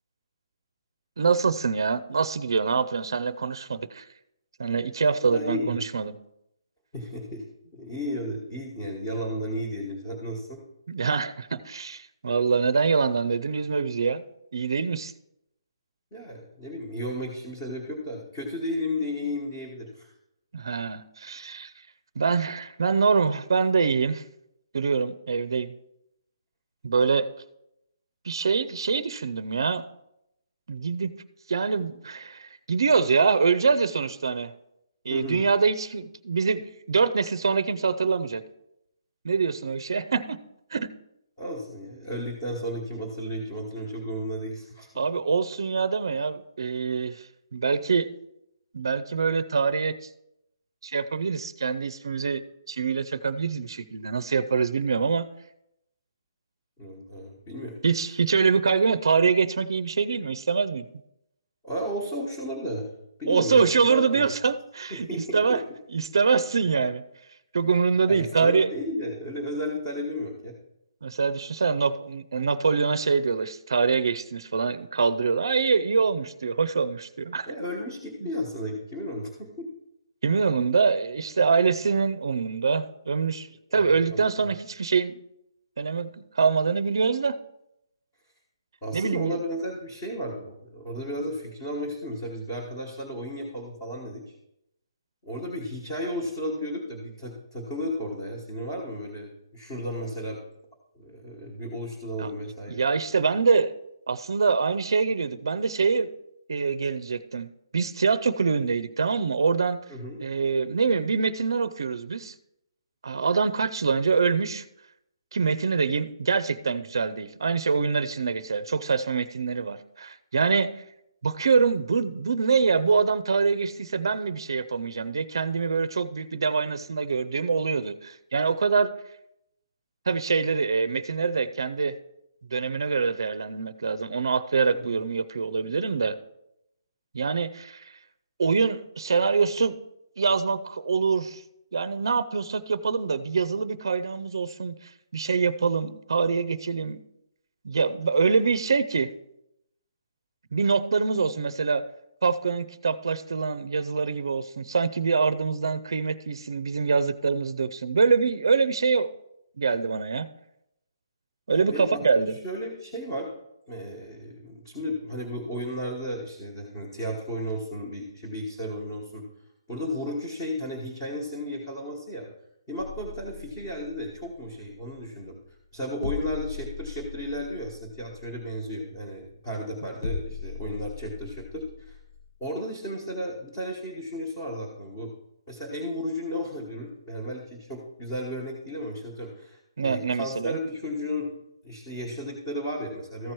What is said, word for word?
Nasılsın ya? Nasıl gidiyor? Ne yapıyorsun? Seninle konuşmadık. Seninle iki haftadır Valla ben iyiyim. konuşmadım. İyi, iyi yani yalandan iyi diyelim. Sen nasılsın? Ya vallahi neden yalandan dedin? Üzme bizi ya. İyi değil misin? Ya ne bileyim iyi olmak için bir sebep yok da kötü değilim diye iyiyim diyebilirim. Ha. Ben ben normal. Ben de iyiyim. Duruyorum, evdeyim. Böyle bir şey şey düşündüm ya. Gidip yani gidiyoruz ya. Öleceğiz ya sonuçta hani. Hı E, hı. dünyada hiç bizi dört nesil sonra kimse hatırlamayacak. Ne diyorsun o işe? Olsun ya. Öldükten sonra kim hatırlıyor kim hatırlamıyor çok umurumda değil. Abi olsun ya deme ya. Ee, belki belki böyle tarihe ç- şey yapabiliriz. Kendi ismimizi çiviyle çakabiliriz bir şekilde. Nasıl yaparız bilmiyorum ama Hı, ha, bilmiyorum. hiç hiç öyle bir kaygı yok. Tarihe geçmek iyi bir şey değil mi? İstemez miydin? Aa, olsa hoş olur da. Bilmiyorum Olsa hoş ya. olurdu Bakmıyorum. diyorsan istemez, istemezsin yani. Çok umurunda Ha, değil. istemem Tarih değil de öyle özel bir talebim yok ya. mesela düşünsene Nap- Napolyon'a şey diyorlar işte tarihe geçtiniz falan kaldırıyorlar. Ay iyi, iyi olmuş diyor. Hoş olmuş diyor. Ya ölmüş gitti aslında kimin umurunda? Kimin umurunda? İşte ailesinin umurunda. Ömrü, tabii Ha, öldükten tamam, sonra tamam. hiçbir şeyin önemi kalmadığını biliyoruz da. Ne Aslında ona bileyim. benzer bir şey var. Orada biraz da fikrini almak istiyorum. Mesela biz bir arkadaşlarla oyun yapalım falan dedik. Orada bir hikaye oluşturalım diyorduk da bir tak takılıyorduk orada ya. Senin var mı böyle şuradan mesela e, bir oluşturalım Ya, ya vesaire. işte ben de aslında aynı şeye geliyorduk. Ben de şeye e, gelecektim. Biz tiyatro kulübündeydik, tamam mı? Oradan Hı hı. e, ne bileyim bir metinler okuyoruz biz. Adam kaç yıl önce ölmüş ki metini de yem- gerçekten güzel değil. Aynı şey oyunlar için de geçerli. Çok saçma metinleri var. Yani bakıyorum bu, bu ne ya? Bu adam tarihe geçtiyse ben mi bir şey yapamayacağım diye kendimi böyle çok büyük bir dev aynasında gördüğüm oluyordu. Yani o kadar tabii şeyleri, e, metinleri de kendi dönemine göre değerlendirmek lazım. Onu atlayarak bu yorumu yapıyor olabilirim de. Yani oyun senaryosu yazmak olur. Yani ne yapıyorsak yapalım da bir yazılı bir kaynağımız olsun. Bir şey yapalım, tarihe geçelim. Ya öyle bir şey ki bir notlarımız olsun mesela Kafka'nın kitaplaştırılan yazıları gibi olsun. Sanki bir ardımızdan kıymet bilsin, bizim yazdıklarımızı döksün. Böyle bir öyle bir şey geldi bana ya. Öyle Ya bir benim kafa aklımda geldi. şöyle bir şey var. Ee, şimdi hani bu oyunlarda işte de, hani tiyatro oyunu olsun, bir şey, bilgisayar oyunu olsun. Burada vurucu şey hani hikayenin seni yakalaması ya. Benim aklıma bir tane fikir geldi de çok mu şey onu düşündüm. Mesela bu oyunlarda chapter chapter ilerliyor ya aslında tiyatroya benziyor. Yani perde perde işte oyunlar chapter chapter. Orada da işte mesela bir tane şey düşüncesi vardı aklımda bu. Mesela en vurucu ne olabilir? Yani belki çok güzel bir örnek değil ama işte atıyorum. Ne, Bir ne mesela? kanser bir çocuğun işte yaşadıkları var ya mesela.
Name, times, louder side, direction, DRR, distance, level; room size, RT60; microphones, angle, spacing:
voice 1, 1.2-4.0 4.6-6.2 10.9-14.2 14.5-15.1 20.5-21.7 22.2-24.2 24.7-25.7 26.8-27.3 28.2-29.8 30.7-31.1 31.5-34.5 35.1-38.4 39.2-40.4 40.7-40.9 45.0-47.2 47.5-48.1 48.7-49.9 50.8-55.2 57.8-60.9 63.3-65.1 65.3-65.6 65.9-67.0 67.5-68.7 71.0-77.5 78.2-78.3 80.2-83.5 83.7-85.1 85.8-87.4 88.9-89.4 102.2-102.3 102.7-103.7 104.1-106.1 106.5-107.5 107.7-109.8 110.2-112.3 113.0-114.6 115.3-120.7 121.2-128.9 130.1-131.9 132.5-136.2 137.1-137.9 138.4-139.8 140.2-141.4 141.7-144.7 145.1-147.0 147.6-149.1 150.5-151.8 152.2-159.1 159.6-160.3 161.5-162.3 189.8-190.6, right 5 dB, 60° right, 14 dB, 0.5 m, -24 dB
voice 2, 5.3-5.8 6.9-7.4 7.7-10.6 16.1-20.1 35.1-35.5 41.4-44.9 56.8-57.8 61.6-62.9 63.2-64.3 64.9-65.6 68.1-70.5 77.5-79.7 83.7-84.2 88.8-94.3 95.2-100.4 101.0-102.8 109.9-110.2 134.7-135.0 161.5-162.0 162.4-163.3 163.7-169.3 169.7-172.3 172.7-175.4 175.7-182.0 182.4-185.1 185.5-191.3 191.6-193.3, equal, 15° left, -4 dB, 1.2 m, -33 dB
sound 1, 172.8-182.4, left 5 dB, 40° left, 0.4 m, -39 dB
14.0 x 4.7 x 4.5 m, 0.82 s
hypercardioid pair, 180°, 3 cm